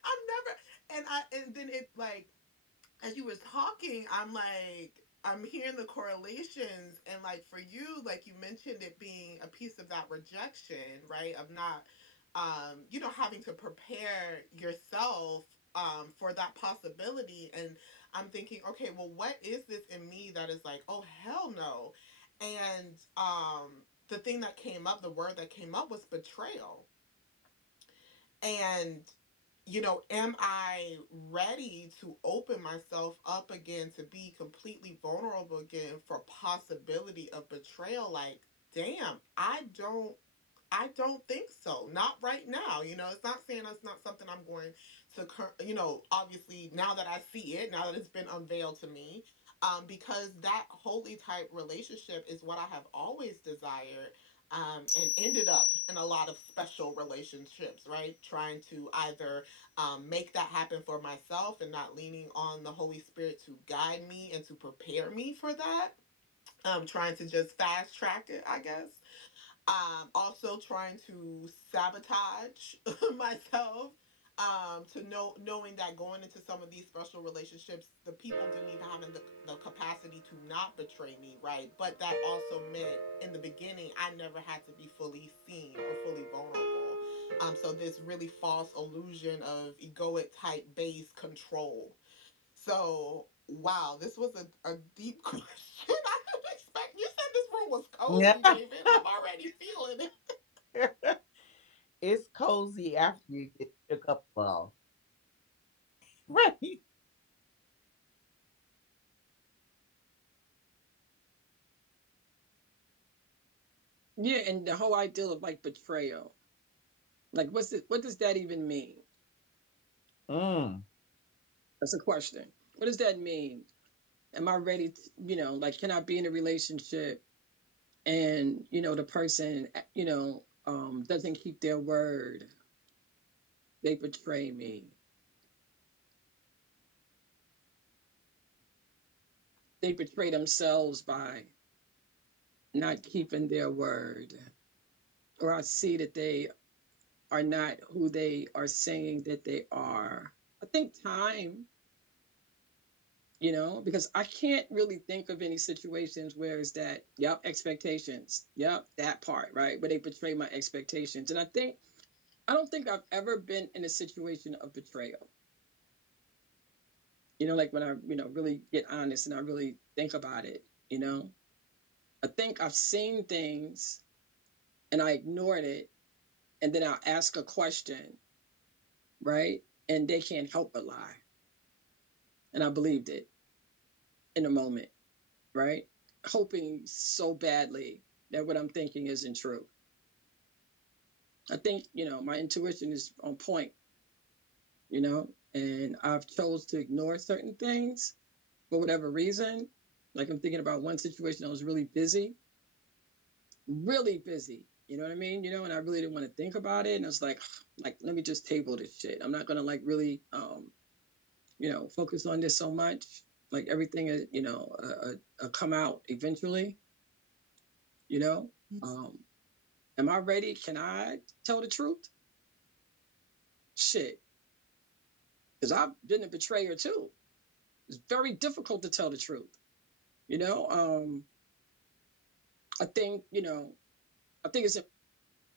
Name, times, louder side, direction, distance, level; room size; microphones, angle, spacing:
voice 1, 0.0-2.2 3.0-4.9 5.2-15.4 15.7-23.8 24.1-26.8 28.0-29.0 29.7-38.4 38.7-40.1 40.7-49.2 49.6-65.9 66.6-73.9 74.4-92.3 92.6-100.1, left 3 dB, 85° left, 0.8 m, -38 dB
sound 1, 54.9-56.4, left 14 dB, 15° left, 0.7 m, -31 dB
sound 2, 78.3-81.3 81.8-84.6 85.7-89.0, right 2 dB, 85° right, 0.9 m, -40 dB
voice 2, 98.1-98.6 98.8-99.0 100.7-101.2 102.0-103.5 104.4-104.6 106.3-106.8 120.3-120.8, left 5 dB, 35° left, 0.4 m, -27 dB
voice 3, 114.2-116.3 117.3-119.0 121.8-122.5 122.8-123.6 124.3-127.2 128.1-130.4 130.7-132.5 133.8-134.9 139.8-141.5 142.7-144.5 145.4-146.5 147.3-150.3 150.7-151.6 153.4-161.7 162.5-165.2 167.4-170.6 170.9-171.3 172.2-174.0 174.9-175.8 176.6-178.1 179.2-179.6 179.9-181.2 182.5-183.2 184.4-184.9 185.5-185.8 186.2-188.0 188.3-189.6 191.5-193.7 194.9-195.3 195.5-198.1 198.7-199.7 200.1-202.3 203.7-204.6 204.9-210.7 211.6-213.2 213.5-216.7 218.1-219.2 220.0-222.0 223.8-224.2 225.6-227.1 227.9-229.5 230.3-231.2 232.8-233.7 234.5-234.8, right 5 dB, 45° right, 0.4 m, -33 dB
2.9 x 2.0 x 2.2 m
head